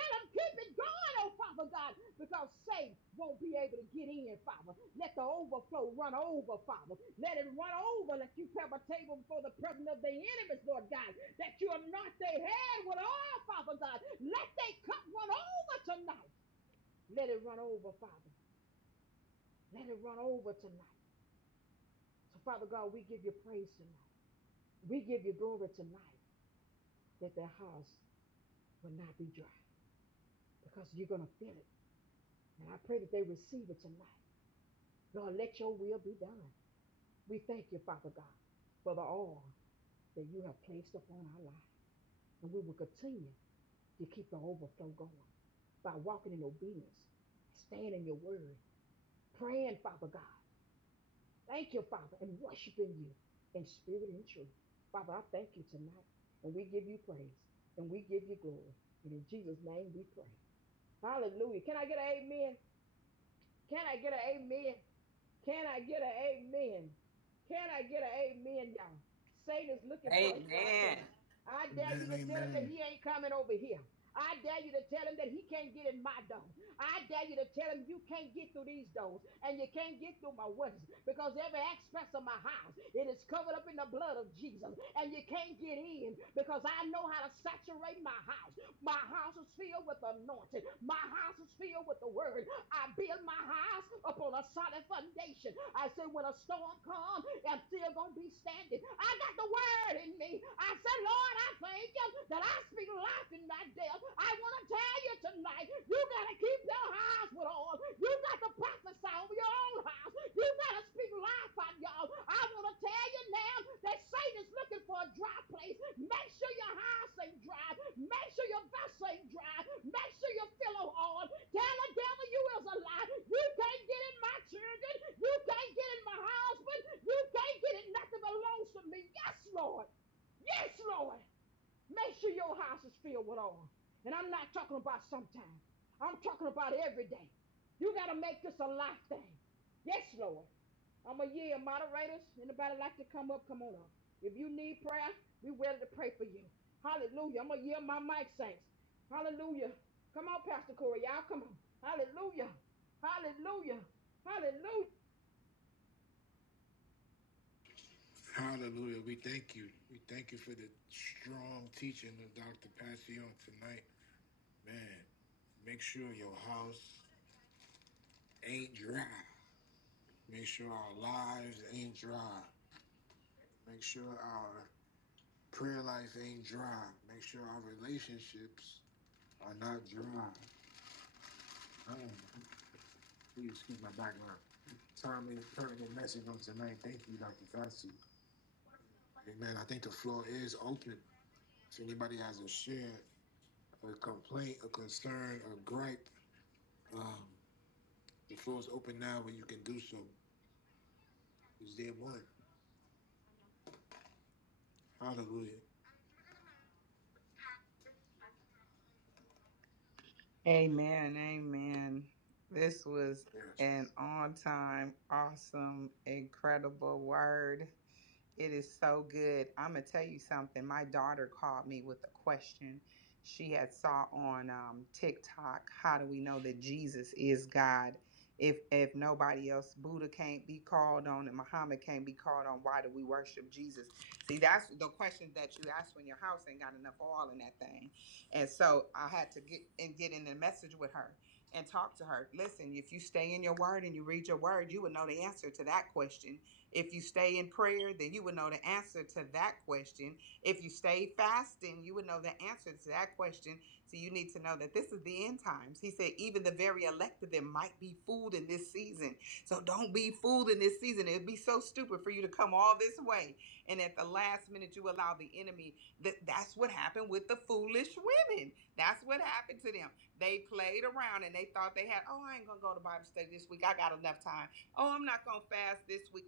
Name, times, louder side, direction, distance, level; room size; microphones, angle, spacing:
voice 1, 0.0-16.3 17.1-18.2 19.7-20.9 22.5-24.0 24.8-26.1 27.2-28.0 28.8-29.6 30.7-31.6 32.6-34.1 35.1-36.5 37.3-38.3 38.9-39.5 40.2-41.6 42.4-43.3 44.0-45.2 45.8-46.9 47.6-48.6 49.3-50.4 51.5-53.1 53.5-54.5 54.9-56.0 56.4-57.3 57.8-58.7 59.0-60.3 61.0-62.6 63.7-64.8 65.5-66.9 67.5-69.0 69.5-71.0 71.5-73.9 74.1-129.9 130.4-131.2 131.9-133.7 134.0-135.6 136.0-137.3 137.8-139.4 139.8-140.5 141.0-143.9 144.2-146.5 146.8-148.6 149.1-149.8 150.1-152.6 153.0-153.9 154.2-154.9, right 4 dB, 25° right, 0.5 m, -42 dB
voice 2, 70.1-71.1 210.0-210.1 210.4-212.1 212.5-213.2 213.6-217.7 218.4-222.0 222.3-222.8 223.3-228.0 228.4-241.1 241.5-246.4 246.7-268.5 268.8-269.9 270.2-276.2, right 6 dB, 90° right, 0.7 m, -37 dB
voice 3, 71.7-72.7 157.6-164.2 164.6-165.1 165.6-174.7 175.5-178.8 179.2-188.2 188.7-193.2 193.8-196.5 196.8-197.4 198.1-200.2 200.7-201.1 201.4-202.6 203.3-204.2 204.9-206.8 207.3-209.5 213.3-213.9, left 4 dB, 45° left, 0.8 m, -48 dB
13.0 x 7.2 x 3.8 m
head